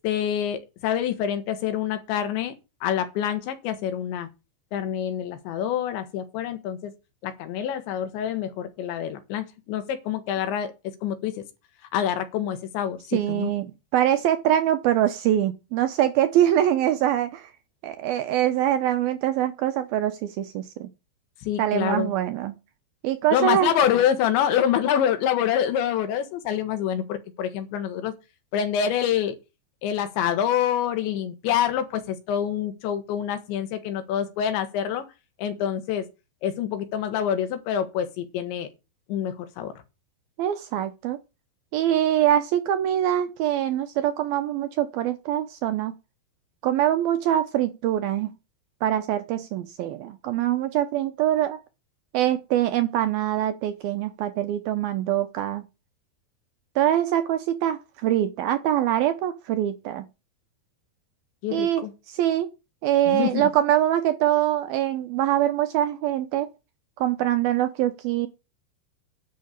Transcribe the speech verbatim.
te sabe diferente hacer una carne a la plancha que hacer una carne en el asador, hacia afuera, entonces la carne del asador sabe mejor que la de la plancha. No sé, como que agarra, es como tú dices, agarra como ese saborcito, sí, ¿no? Parece extraño, pero sí. No sé qué tienen esas, esas herramientas, esas cosas, pero sí, sí, sí, sí. Sí, sale claro. Más bueno. Y cosas... Lo más laborioso, ¿no? Lo más labor, labor, laborioso sale más bueno, porque, por ejemplo, nosotros prender el, el asador y limpiarlo, pues es todo un show, toda una ciencia que no todos pueden hacerlo, entonces es un poquito más laborioso, pero pues sí tiene un mejor sabor. Exacto. Y así comidas que nosotros comamos mucho por esta zona, comemos mucha fritura, ¿eh? Para serte sincera. Comemos mucha fritura, este, empanadas, pequeños pastelitos, mandoca, todas esas cositas fritas, hasta la arepa frita. Y sí, eh, lo comemos más que todo, en, vas a ver mucha gente comprando en los kiosquitos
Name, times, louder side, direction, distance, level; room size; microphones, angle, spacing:
voice 1, 0.0-2.6 2.8-4.3 4.7-6.9 7.2-10.7 11.0-11.4 11.9-13.5 21.5-22.1 23.3-28.1 28.5-29.4 29.8-35.1 35.4-36.1 36.4-38.7 39.1-39.7 61.4-61.9 63.1-63.5, left 9 dB, 85° left, 3.9 m, -26 dB
voice 2, 13.1-17.5 17.8-20.9 21.6-22.5 23.0-23.7 40.4-41.2 41.7-46.0 46.6-48.3 48.8-51.6 52.1-55.6 56.8-60.1 61.5-62.5 62.8-66.5 67.0-68.3, right 12 dB, 75° right, 2.3 m, -24 dB
10.5 x 6.7 x 8.6 m
omnidirectional pair, 5.1 m